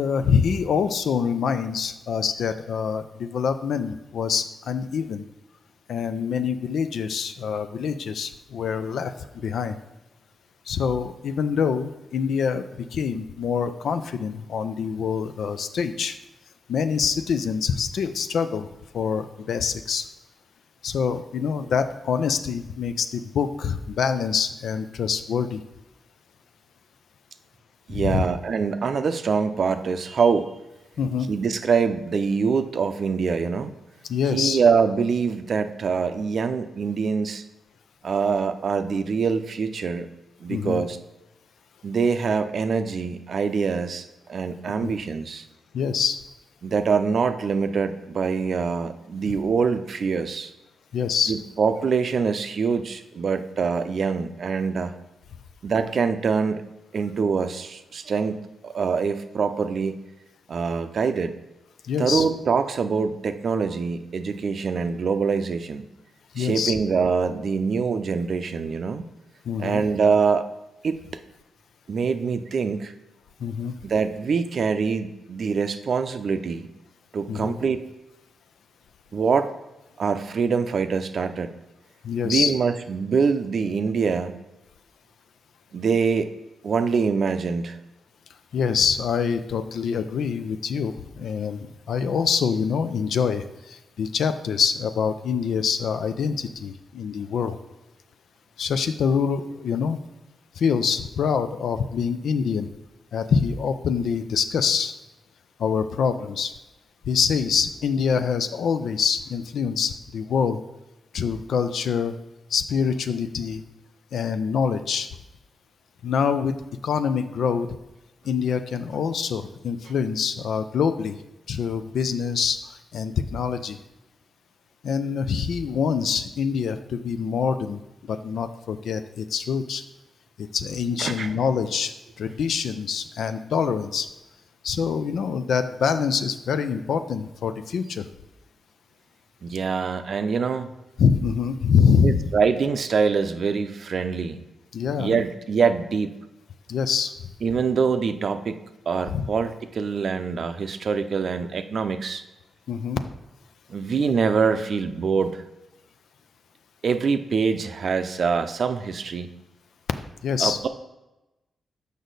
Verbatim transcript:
Uh, he also reminds us that uh, development was uneven and many villages, uh, villages were left behind. So, even though India became more confident on the world uh, stage, many citizens still struggle for basics. So, you know, that honesty makes the book balanced and trustworthy. Yeah, and another strong part is how he described the youth of India, you know. He Yes, uh, believed that uh, young Indians uh, are the real future because they have energy, ideas, and ambitions yes, that are not limited by uh, the old fears. The yes, population is huge but uh, young, and uh, that can turn into a s- strength uh, if properly uh, guided. yes, Tharoor talks about technology, education, and globalization yes, shaping uh, the new generation, you know, and uh, it made me think that we carry the responsibility to complete what our freedom fighters started. We yes, must build the India they only imagined. yes, I totally agree with you. And I also, you know, enjoy the chapters about India's uh, identity in the world. Shashi Tharoor, you know, feels proud of being Indian and he openly discusses our problems. He says India has always influenced the world through culture, spirituality, and knowledge. Now, with economic growth, India can also influence uh, globally through business and technology. And he wants India to be modern but not forget its roots, its ancient knowledge, traditions, and tolerance. So, you know, that balance is very important for the future. Yeah, and you know, his writing style is very friendly, Yeah, yet yet deep. yes, Even though the topic are political and uh, historical and economics, we never feel bored. Every page has uh, some history, a yes,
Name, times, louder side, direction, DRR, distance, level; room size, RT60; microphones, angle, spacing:
voice 1, 0.0-5.2 5.9-9.8 10.7-16.2 16.7-18.7 18.9-20.1 20.8-25.6 27.9-28.3 31.0-31.3 34.1-34.6 40.5-40.8 44.8-44.9 45.7-46.2 50.9-51.3 61.8-62.3 66.3-66.7 69.4-69.8 73.4-73.7 77.3-77.5 82.0-82.5 88.5-97.6 98.6-100.0 100.6-102.7 103.1-104.9 105.6-106.5 107.0-110.6 111.1-112.2 112.5-113.6 114.1-115.1 116.0-116.5 116.8-117.7 118.2-121.2 121.5-123.8 124.8-127.8 128.1-129.8 130.4-134.1 134.6-138.1 141.0-142.3 144.7-145.2 146.7-147.1 149.1-149.3 152.7-153.0 160.2-160.6, left 6 dB, 75° left, 10 dB, 0.4 m, -25 dB
voice 2, 27.9-30.5 31.3-33.7 34.3-37.4 38.0-40.1 40.4-41.0 41.8-45.4 46.6-50.5 51.3-54.9 55.6-56.7 56.9-60.0 60.5-61.3 62.0-65.9 66.4-69.0 69.6-70.5 70.8-71.0 71.9-72.9 73.8-76.7 77.1-77.8 79.1-79.5 80.0-81.5 82.2-84.3 85.7-86.3 86.6-87.8 131.0-131.3 139.4-140.7 142.0-144.4 145.0-146.2 147.4-148.6 148.9-152.2 153.7-155.4 156.8-159.3 160.4-160.7, right 5 dB, 65° right, 9 dB, 0.5 m, -24 dB
6.3 x 5.3 x 4.0 m, 0.99 s
cardioid pair, 55°, 0 cm